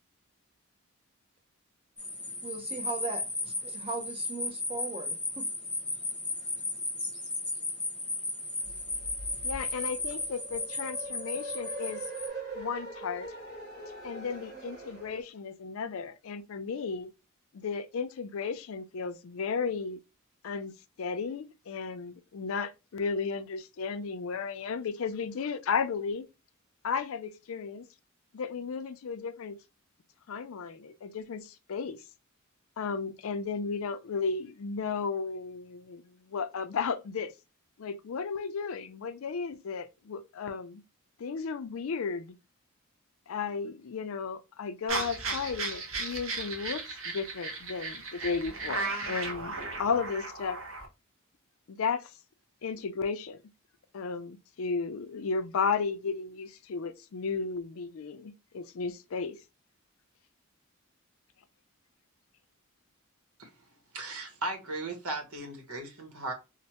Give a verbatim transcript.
We'll see how that, how this moves forward. Yeah, and I think that the transformation is one part, and then the integration is another. And for me, the integration feels very unsteady and not really understanding where I am, because we do, I believe, I have experienced that we move into a different timeline, a different space. Um, and then we don't really know what about this. Like, what am I doing? What day is it? Um, things are weird. I, you know, I go outside and it feels and looks different than the day before. And all of this stuff, that's integration. Um, to your body getting used to its new being, its new space. I agree with that, the integration part.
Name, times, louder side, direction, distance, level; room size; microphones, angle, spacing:
sound 1, 2.0-12.3, left 2 dB, 5° left, 0.8 m, -35 dB
voice 1, 2.4-5.5, right 3 dB, 25° right, 0.5 m, -38 dB
sound 2, 8.6-15.2, right 2 dB, 45° right, 1.2 m, -42 dB
voice 2, 9.4-12.0 12.5-13.3 14.0-17.1 17.5-20.0 20.4-20.7 21.0-26.3 26.8-27.9 28.3-29.6 30.3-32.0 32.8-37.3 37.8-40.8 41.2-42.3 43.3-50.6 51.7-52.1 52.6-53.4 53.9-59.4, left 5 dB, 70° left, 0.4 m, -34 dB
sound 3, 44.9-50.9, right 3 dB, 65° right, 0.7 m, -36 dB
voice 3, 63.9-66.3, right 2 dB, 90° right, 0.9 m, -36 dB
3.1 x 2.1 x 2.8 m
head